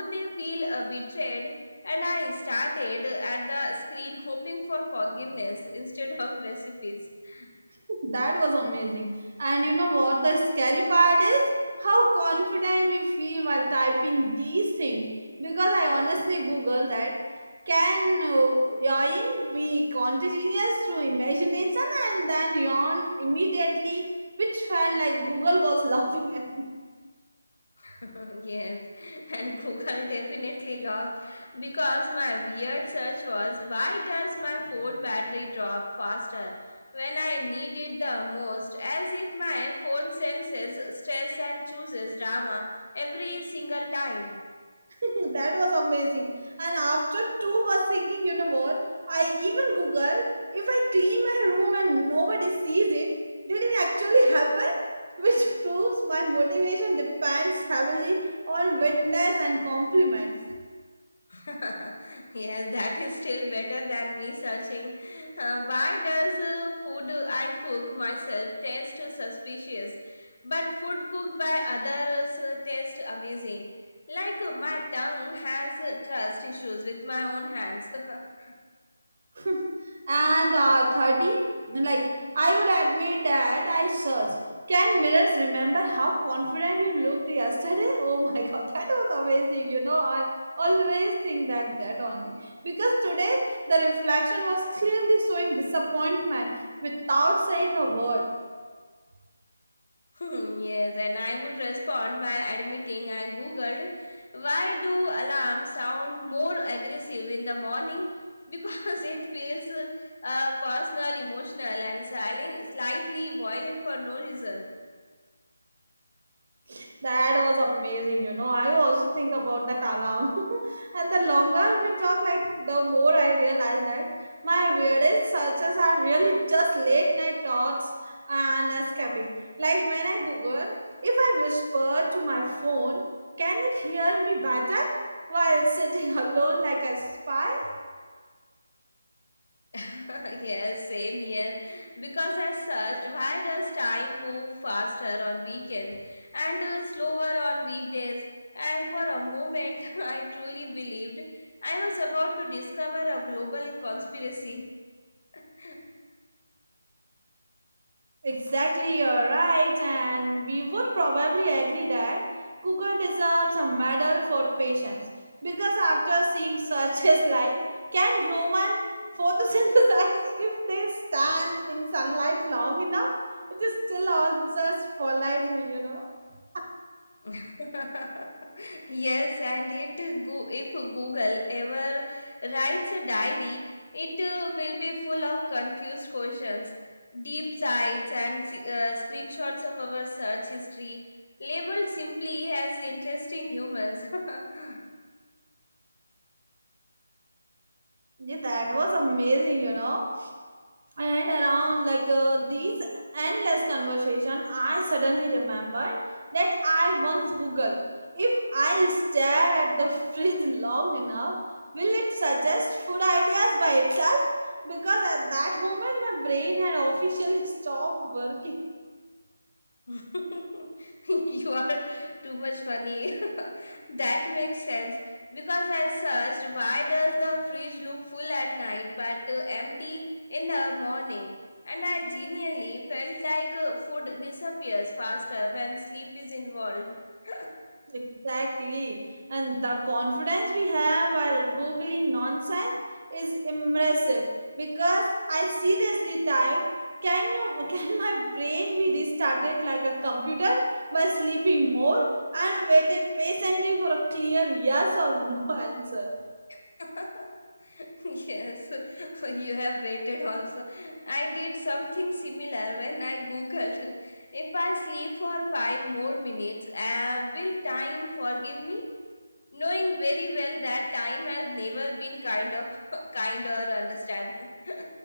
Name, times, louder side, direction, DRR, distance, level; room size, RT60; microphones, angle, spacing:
voice 1, 0.0-1.5 1.8-7.5 27.8-36.6 36.9-42.7 42.9-44.4 61.3-73.7 74.1-78.5 100.2-108.2 108.5-109.9 110.2-114.7 139.7-148.3 148.5-151.2 151.6-154.6 155.6-155.8 177.2-178.3 178.6-186.7 187.1-191.0 191.4-194.8 219.9-231.3 231.6-236.9 237.2-237.5 256.8-257.3 257.7-268.9 269.5-274.9, left 2 dB, 50° left, 0 dB, 1.0 m, -31 dB
voice 2, 7.9-9.1 9.4-11.5 11.8-15.1 15.4-17.2 17.7-24.1 24.4-26.7 45.0-46.3 46.6-48.8 49.1-53.2 53.5-54.8 55.2-60.4 79.4-79.7 80.1-84.4 84.7-98.3 116.7-124.1 124.4-130.7 131.0-133.0 133.4-135.0 135.3-137.7 158.2-162.3 162.6-165.0 165.4-167.6 167.9-168.9 169.2-173.2 173.5-176.0 198.2-200.3 201.0-206.0 206.3-207.8 208.1-211.4 211.7-214.3 214.6-218.6 237.9-239.0 239.3-242.8 243.1-244.3 244.6-246.7 247.0-256.1, right 1 dB, 45° right, 1 dB, 1.0 m, -25 dB
9.4 x 5.6 x 2.3 m, 1.5 s
figure-of-eight pair, 155°, 0 cm